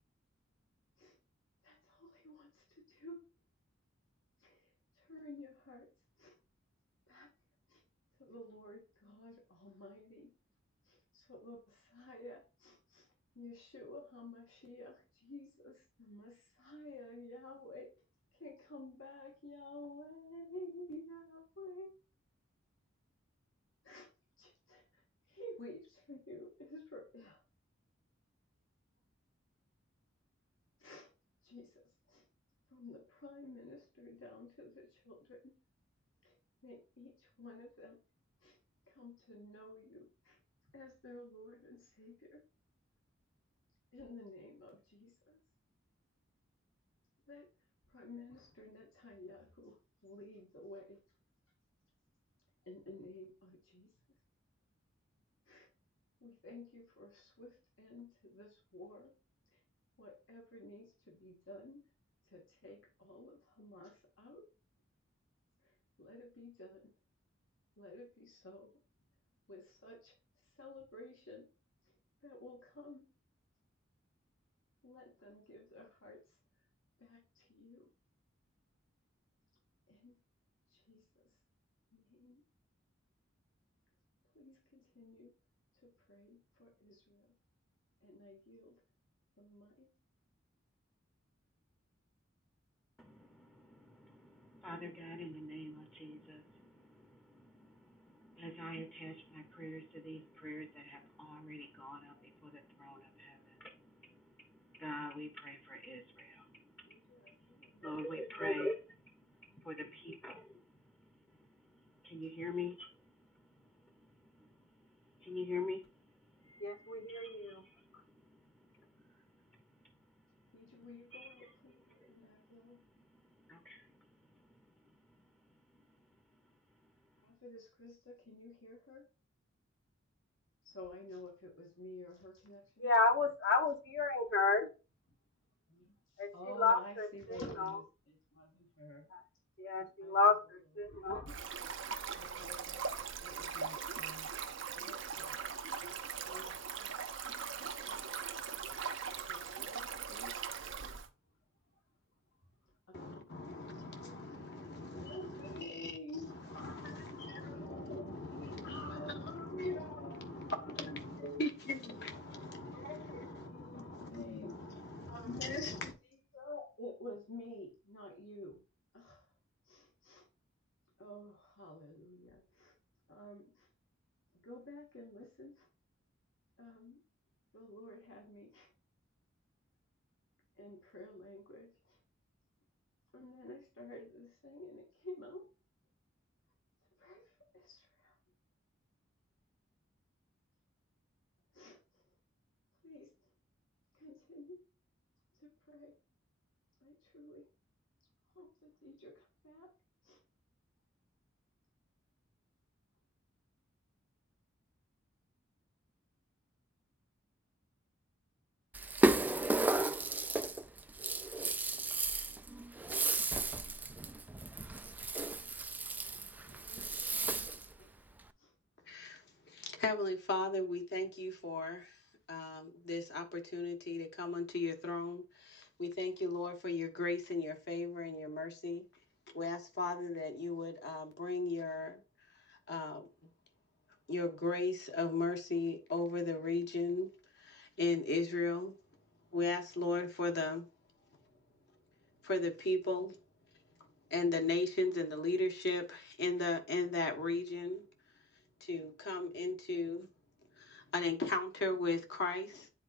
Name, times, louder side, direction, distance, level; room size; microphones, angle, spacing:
voice 1, 1.6-3.3 4.4-4.7 5.0-5.9 6.2-6.4 7.1-7.3 7.7-7.8 8.2-10.3 10.9-13.1 13.4-17.9 18.3-21.9 23.8-24.1 24.4-24.8 25.3-27.4 30.8-31.1 31.4-32.2 32.7-35.6 36.2-36.4 36.6-38.0 38.4-38.6 38.9-40.4 40.7-42.5 43.9-45.4 47.3-47.5 47.9-51.0 52.6-53.9 55.5-55.7 56.2-59.2 59.5-59.6 60.0-61.8 62.3-64.5 65.6-66.9 67.8-68.8 69.5-70.1 70.6-71.5 72.2-73.1 74.8-76.2 77.0-77.9 79.9-80.2 80.7-81.3 81.9-82.4 84.4-85.4 85.8-87.3 88.0-88.8 89.4-89.9 106.9-108.5 109.5-109.9 116.4-117.3 120.5-122.8 127.2-129.1 130.7-132.9 135.7-136.0 136.3-139.1 140.0-140.2 142.1-144.4 144.8-145.7 146.2-148.4 149.1-150.4 152.9-153.3 154.0-154.5 154.9-156.3 156.6-158.2 158.7-160.2 160.6-161.5 162.8-164.5 165.1-168.6 168.9-169.3 169.7-170.3 171.0-172.8 173.1-173.7 174.3-175.7 176.6-177.0 177.5-178.7 180.6-182.0 183.1-185.5 187.0-188.2 191.5-192.0 192.8-193.1 193.9-194.6 195.4-195.9 196.8-197.5 198.4-199.7 200.0-200.2 215.9-216.0 216.5-217.4 217.8-218.5, left 2 dB, 80° left, 1.8 m, -52 dB
voice 2, 93.0-107.0 107.4-107.5 107.8-110.6 111.4-113.1 113.5-113.7 114.2-114.6 115.1-116.0 116.3-116.6 117.1-118.4 118.8-119.4 119.7-119.8 121.1-121.5 122.0-122.3 123.0-123.1 123.4-123.9 124.3-124.4 124.8-124.9, left 2 dB, 10° left, 0.8 m, -46 dB
voice 3, 116.6-117.6 132.8-134.7 136.2-137.8 139.1-139.2 139.6-141.4 152.9-155.9 156.5-165.9 218.9-219.2 219.5-221.9 222.3-228.9 229.3-232.0 232.5-233.1 234.1-237.1 237.4-238.7 239.3-240.6 242.2-243.2 244.1-247.8 248.6-250.1 250.6-252.7, left 3 dB, 60° left, 1.3 m, -36 dB
Stream, 141.3-151.1, right 6 dB, 70° right, 0.7 m, -41 dB
Rattle (instrument), 208.7-217.7, right 2 dB, 10° right, 0.3 m, -34 dB
10.0 x 4.3 x 2.5 m
head